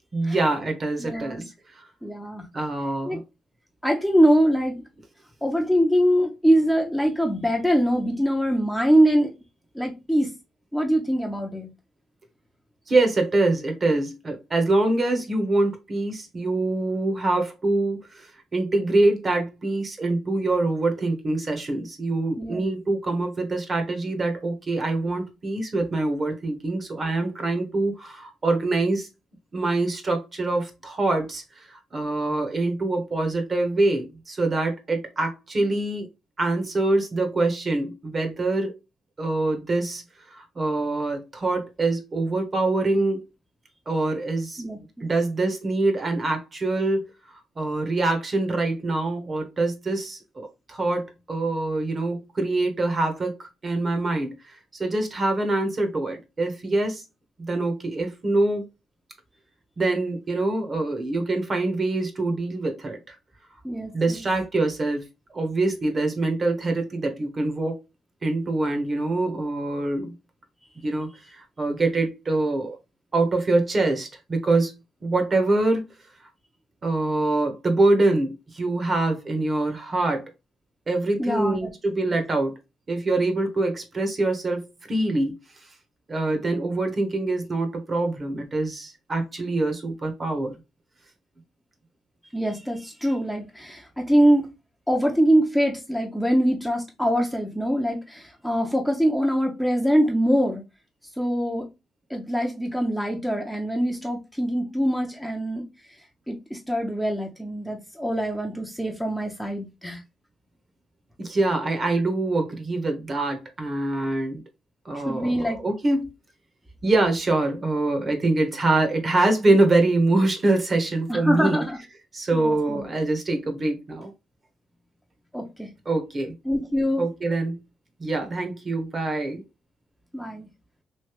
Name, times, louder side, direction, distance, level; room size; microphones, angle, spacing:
voice 1, 0.1-1.4 1.8-1.9 2.5-3.2 12.9-29.1 29.5-36.1 36.4-38.7 39.2-40.0 40.3-43.2 43.9-44.6 45.0-57.0 57.4-58.6 59.8-63.1 63.9-65.0 65.3-67.7 68.2-70.1 70.7-72.8 73.1-74.7 75.0-75.8 76.8-80.2 80.9-82.5 82.9-85.4 86.1-90.5 111.2-114.4 114.8-116.1 116.8-121.6 122.1-124.1 125.9-126.3 127.0-127.6 128.0-129.4, right 2 dB, 35° right, 1.0 m, -24 dB
voice 2, 1.0-1.4 2.0-2.5 3.0-3.2 3.8-4.8 5.4-9.3 9.7-10.3 10.7-11.7 22.4-22.7 44.6-44.8 63.6-64.2 81.2-81.7 92.3-94.5 94.9-100.6 101.2-101.7 102.1-105.6 106.3-110.0 115.0-115.6 121.1-121.8 122.3-122.9 125.3-125.7 126.4-127.0 130.1-130.5, equal, ahead, 0.7 m, -23 dB
3.2 x 2.7 x 2.9 m
cardioid pair, 90°, 0 cm